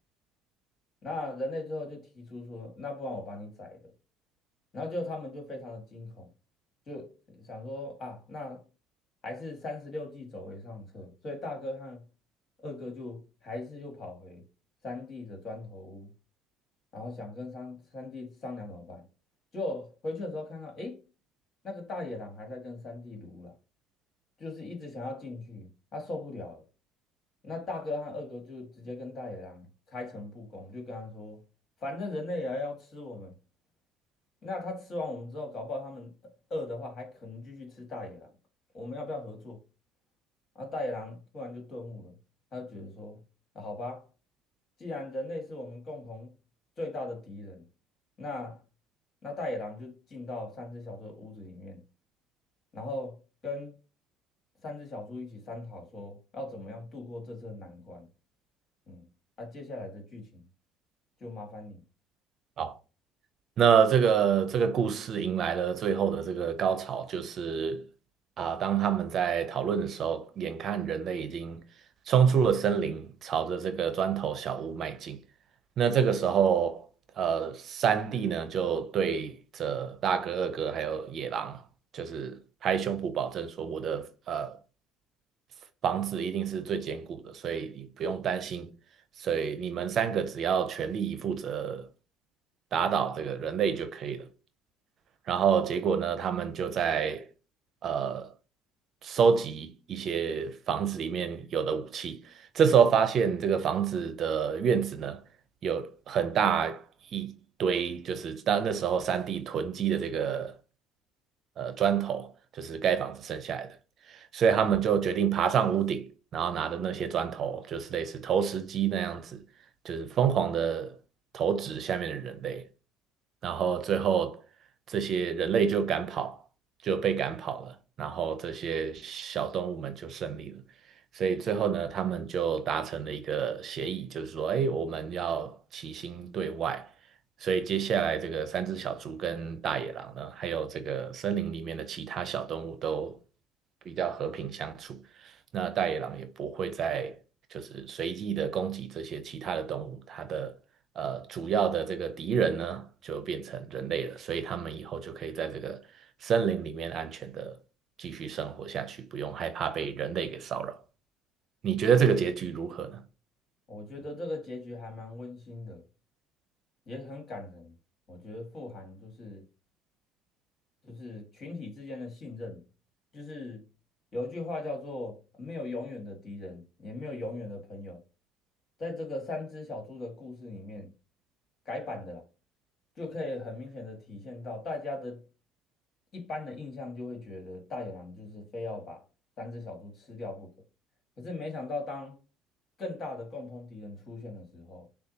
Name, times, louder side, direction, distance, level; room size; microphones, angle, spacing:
voice 1, 1.0-3.8 4.7-6.3 6.9-8.6 9.2-12.0 12.6-14.4 14.8-16.1 16.9-19.1 19.5-21.0 21.6-23.5 24.4-26.6 27.4-31.4 31.8-33.3 34.4-36.1 36.5-38.3 38.7-39.6 40.6-42.1 42.5-43.2 43.5-44.0 44.8-46.3 46.8-47.7 48.2-48.6 49.2-51.8 52.7-53.2 53.4-53.7 54.6-58.1 58.9-59.1 59.4-60.4 61.2-61.8 163.7-165.8 166.9-167.7 168.1-169.4 170.8-172.6 173.1-173.6 174.1-178.0 178.8-180.9 181.7-182.2 183.0-185.2 186.1-189.0 189.4-190.5 191.2-192.2 192.8-194.8, left 2 dB, 45° left, 1.9 m, -39 dB
voice 2, 63.6-67.8 68.4-71.6 72.1-75.2 75.8-76.8 77.2-81.6 81.9-84.6 85.8-88.7 89.2-91.9 92.7-94.3 95.3-97.3 97.8-98.3 99.0-102.2 102.5-105.2 105.6-106.8 107.1-107.3 107.6-110.5 111.6-113.8 114.1-116.1 116.3-119.4 119.8-120.9 121.3-122.6 123.4-124.4 124.9-126.4 126.8-130.6 131.1-136.9 137.4-143.1 143.9-145.0 145.5-147.1 147.5-150.5 151.0-155.8 156.2-157.5 158.0-160.8 161.6-163.0, right 7 dB, 50° right, 0.6 m, -29 dB
6.5 x 2.4 x 2.8 m
supercardioid pair, 90°, 0 cm